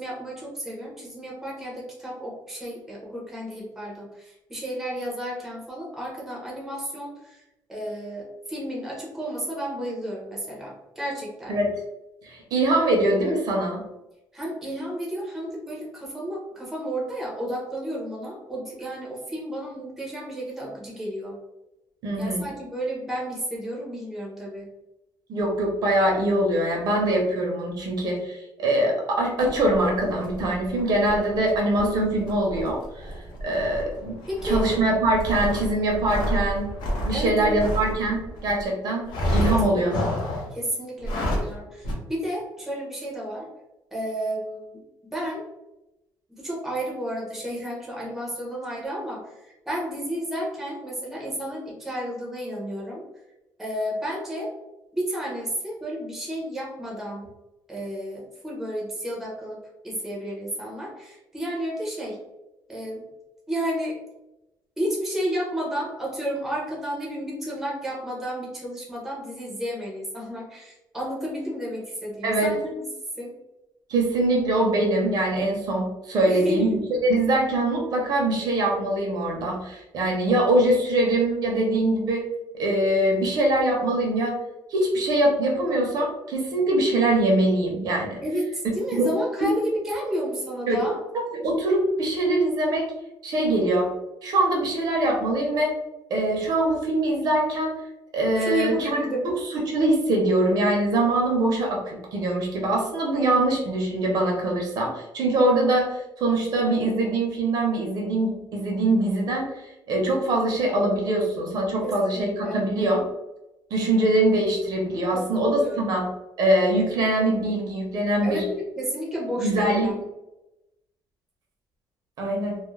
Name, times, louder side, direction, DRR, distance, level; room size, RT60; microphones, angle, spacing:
voice 1, 0.0-7.4 7.7-11.6 14.3-21.4 22.2-24.7 34.3-34.6 37.1-37.6 39.4-39.8 40.5-43.5 43.9-44.8 45.1-45.4 46.4-53.0 53.6-54.5 54.9-57.3 57.7-59.6 59.8-62.2 62.7-63.0 63.5-63.9 64.8-72.8 73.2-73.3 76.2-76.8 88.2-91.0 98.4-99.2 111.8-112.6 115.1-115.2 115.5-115.9 118.2-120.0, equal, 5° right, -4 dB, 0.6 m, -32 dB
voice 2, 12.2-13.8 22.0-22.5 25.3-33.1 33.4-34.2 34.4-36.7 37.0-40.0 72.2-72.5 73.9-82.2 82.5-84.4 84.7-88.2 88.9-89.1 90.7-90.8 91.4-92.8 93.2-93.9 94.2-95.7 96.1-97.7 98.1-99.0 99.2-99.3 99.7-113.0 113.7-116.1 116.4-118.4 119.4-119.9 122.2-122.6, right 1 dB, 55° right, 0 dB, 0.6 m, -23 dB
sound 1, 29.4-38.6 39.1-40.5 41.0-41.5 41.8-41.9, equal, 65° left, 0.7 m, -30 dB
2.3 x 2.0 x 3.0 m, 0.94 s
cardioid pair, 165°, 8 cm